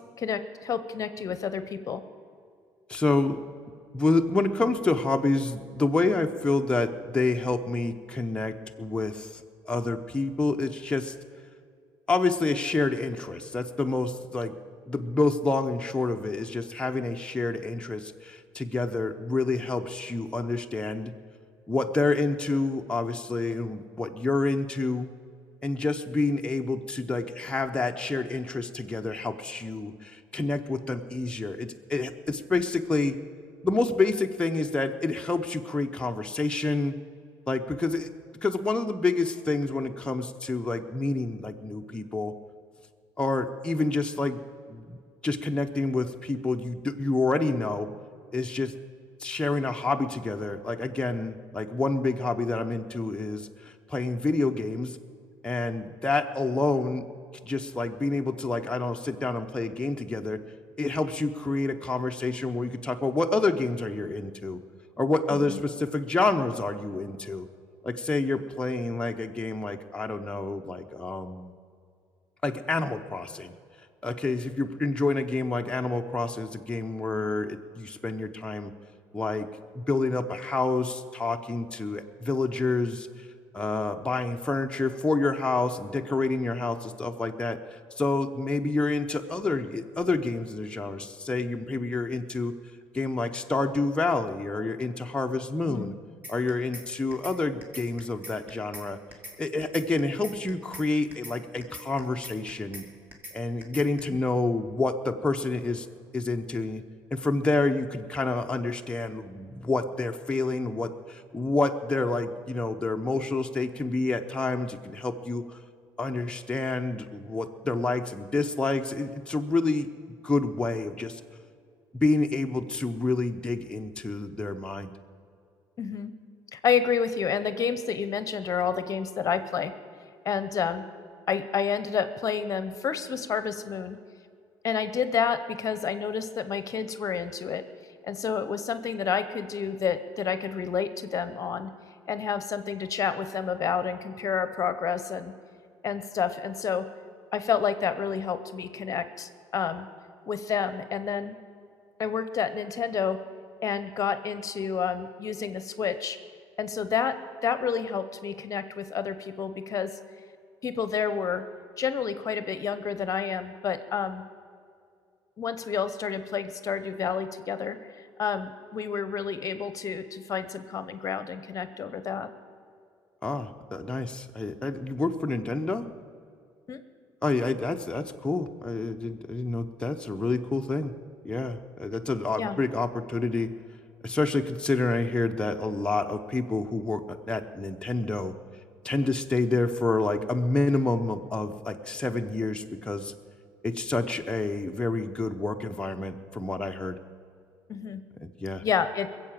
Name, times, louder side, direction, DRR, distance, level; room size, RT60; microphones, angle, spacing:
voice 1, 0.2-2.0 65.4-65.6 95.7-95.9 125.8-126.1 126.5-129.7 130.2-130.8 131.3-134.0 134.6-137.6 138.1-141.7 142.1-145.3 145.8-146.9 147.3-149.9 150.3-151.3 152.0-153.2 153.6-156.2 156.6-157.2 157.4-159.9 160.6-161.4 161.8-164.2 165.4-167.8 168.2-172.3 176.7-176.8 182.4-182.6 197.7-198.0 198.6-199.1, left 7 dB, 45° left, 12 dB, 0.8 m, -29 dB
voice 2, 2.9-3.4 3.9-11.1 12.1-14.5 14.9-21.1 21.7-25.1 25.6-33.2 33.6-37.0 37.5-38.1 38.4-42.3 43.2-44.4 44.7-45.0 45.2-47.9 48.3-48.7 49.2-55.0 55.4-57.0 57.4-60.4 60.8-64.6 65.0-67.5 67.8-71.5 72.4-73.5 74.0-78.7 79.1-79.5 79.7-83.1 83.5-92.5 92.9-95.9 96.3-99.0 99.4-102.8 103.3-105.9 106.1-106.8 107.1-115.6 116.0-119.9 120.2-121.2 122.0-124.9 173.2-175.9 177.2-180.9 181.2-183.5 184.0-188.3 188.8-193.1 193.6-197.0 198.2-198.6, left 3 dB, 10° left, 3 dB, 0.8 m, -28 dB
sound 1, 96.2-96.8 97.1-97.3 97.6-98.8 99.1-99.3 99.6-100.8 101.1-101.3 101.6-102.8 103.1-103.3 103.6-104.0, equal, 25° right, 2.5 m, -41 dB
21.0 x 7.7 x 7.5 m, 2.3 s
cardioid pair, 105°, 8 cm